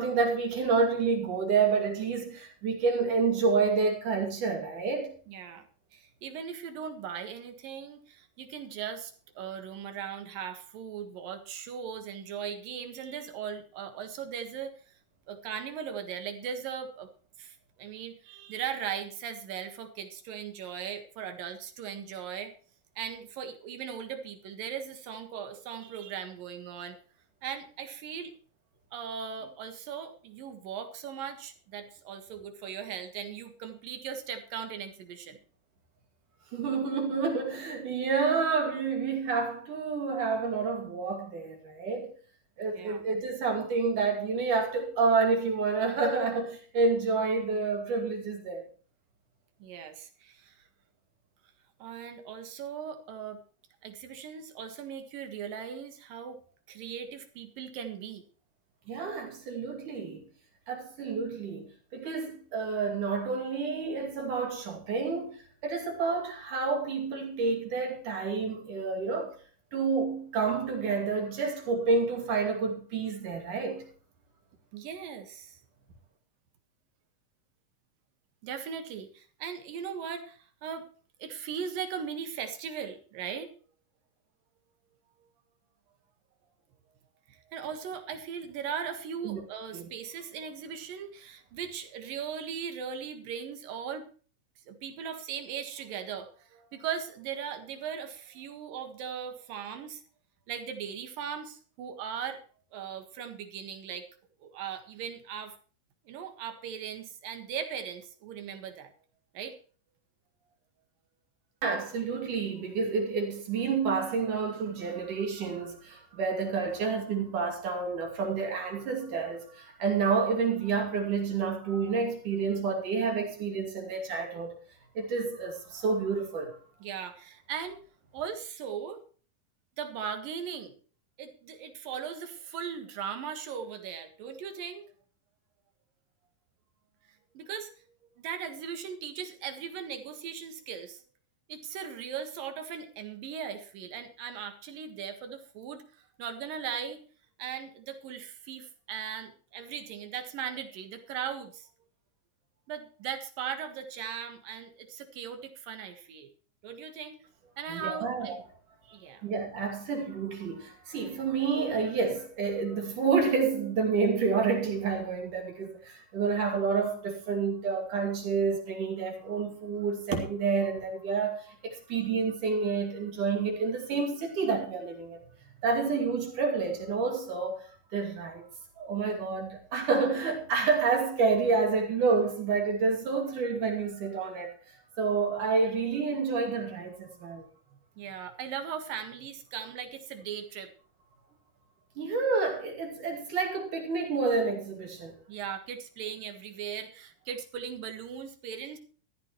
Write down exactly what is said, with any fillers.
that we cannot really go there, but at least we can enjoy their culture, right? Yeah. Even if you don't buy anything, you can just uh, roam around, have food, watch shows, enjoy games, and there's all uh, also there's a, a carnival over there. Like there's a, a, I mean, there are rides as well for kids to enjoy, for adults to enjoy, and for e- even older people. There is a song co- song program going on, and I feel uh, also you walk so much, that's also good for your health, and you complete your step count in exhibition. Yeah, we, we have to have a lot of work there, right? It, Yeah. it, it is something that you know you have to earn if you want to enjoy the privileges there. Yes. And also, uh, exhibitions also make you realize how creative people can be. Yeah, absolutely. Absolutely. Because uh, not only it's about shopping, it is about how people take their time, uh, you know, to come together, just hoping to find a good piece there, right? Yes, definitely. And you know what? Uh, it feels like a mini festival, right? And also, I feel there are a few uh, spaces in exhibition which really, really brings all people of same age together, because there are there were a few of the farms, like the dairy farms, who are uh, from beginning, like uh, even our, you know, our parents and their parents who remember that, right? Absolutely, because it, it's been passing down through generations where the culture has been passed down uh, from their ancestors, and now even we are privileged enough to you know experience what they have experienced in their childhood. It is uh, so beautiful. Yeah, and also the bargaining. It it follows the full drama show over there, don't you think? Because that exhibition teaches everyone negotiation skills. It's a real sort of an M B A, I feel, and I'm actually there for the food. Not gonna lie, and the kulfi f- and everything. That's mandatory. The crowds, but that's part of the jam, and it's a chaotic fun, I feel. Don't you think? And I how I, Yeah. yeah. Yeah, absolutely. See, for me, uh, yes, uh, the food is the main priority while going there because we're going to have a lot of different uh, cultures bringing their own food, selling there, and then we are experiencing it, enjoying it in the same city that we are living in. That is a huge privilege. And also the rides. Oh my God, as scary as it looks, but it is so thrilled when you sit on it. So I really enjoy the rides as well. Yeah, I love how families come like it's a day trip. Yeah, it's it's like a picnic more than exhibition. Yeah, kids playing everywhere, kids pulling balloons, parents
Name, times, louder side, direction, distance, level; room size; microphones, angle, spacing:
voice 1, 0.0-5.1 36.5-42.1 42.6-48.6 58.9-60.2 60.7-65.3 65.6-69.3 69.7-73.8 89.2-89.4 89.7-89.9 111.6-124.6 125.0-126.6 157.7-158.4 159.2-175.3 175.6-178.4 178.8-184.5 184.9-187.5 192.0-195.2, right 4 dB, 65° right, 4.1 m, -29 dB
voice 2, 5.3-5.7 5.9-15.0 15.3-17.1 17.4-22.5 23.0-27.0 27.4-28.3 28.9-35.4 42.7-43.0 49.6-50.6 51.8-53.4 53.8-56.4 56.7-58.2 74.7-75.6 78.4-80.9 81.2-83.5 87.3-94.1 94.7-100.0 100.5-102.4 102.7-104.1 104.4-105.6 106.1-108.9 109.3-109.6 126.8-127.8 128.1-129.0 129.8-130.8 131.2-134.8 137.4-137.9 138.2-141.0 141.5-147.0 147.4-151.7 152.7-156.3 156.6-157.2 157.6-158.4 158.8-159.2 188.0-190.7 195.3-198.8, right 8 dB, 90° right, 3.4 m, -38 dB
14.5 x 14.0 x 3.1 m
omnidirectional pair, 3.8 m